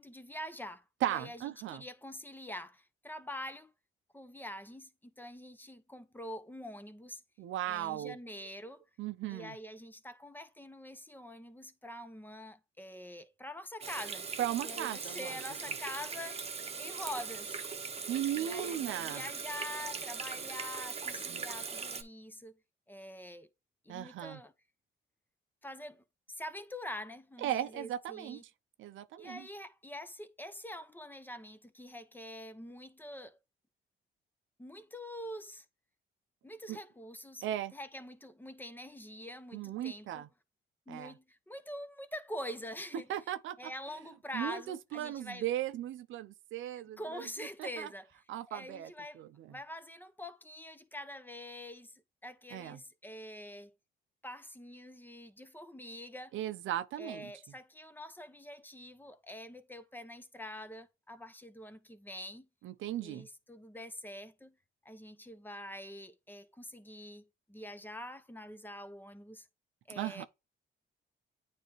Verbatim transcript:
de viajar. E aí Tá, a gente aham. queria conciliar trabalho com viagens, então a gente comprou um ônibus em Uau! janeiro, e Uhum. aí a gente tá convertendo esse ônibus pra uma, eh, pra nossa casa. Pra uma Vai casa, ser a nossa lógico. casa em rodas. E aí a gente vai Menina! viajar, trabalhar, conciliar tudo isso, eh, e muito Aham. fazer se aventurar, né, vamos É, dizer assim. exatamente, E aí exatamente. e esse esse é um planejamento que requer muito muitos muitos Hum, recursos, é. requer muito muita energia, muito tempo, Muita. É. muito muito muita coisa. É a longo prazo, Muitos a gente planos vai B's, muitos planos C's, Com certeza. Eh, a gente alfabeto vai todo, é. vai fazendo um pouquinho de cada vez, É. aqueles, eh, passinhos de de formiga. Eh, Exatamente. só que o nosso objetivo é meter o pé na estrada a partir do ano que vem, e Entendi. se tudo der certo, a gente vai, eh, conseguir viajar, finalizar o ônibus, Aham. eh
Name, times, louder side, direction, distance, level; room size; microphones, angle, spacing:
voice 1, 0.0-3.7 4.1-7.2 7.7-8.8 9.3-14.3 14.6-17.6 18.3-22.6 22.9-23.5 23.8-24.5 25.6-28.4 29.2-33.4 34.6-35.6 36.4-37.4 37.7-40.2 40.9-43.1 43.6-45.4 47.0-48.1 48.5-53.7 54.2-56.4 57.0-62.5 63.0-64.6 64.8-69.5 69.9-70.2, left 1 dB, 10° left, 0.9 m, -45 dB
voice 2, 1.0-1.8 7.4-8.2 9.0-9.6 14.4-15.4 18.1-19.2 21.3-21.5 23.9-24.4 27.4-28.4 28.8-29.5 36.7-36.8 37.4-37.7 39.5-40.3 40.9-41.2 43.1-43.7 44.3-47.3 47.6-47.9 48.3-49.6 52.5-52.8 56.3-57.3 62.6-63.3 70.0-70.2, right 12 dB, 80° right, 0.7 m, -37 dB
Water tap faucet / Sink (filling or washing), 13.8-22.0, right 5 dB, 30° right, 1.1 m, -40 dB
9.2 x 3.5 x 3.1 m
cardioid pair, 90°, 20 cm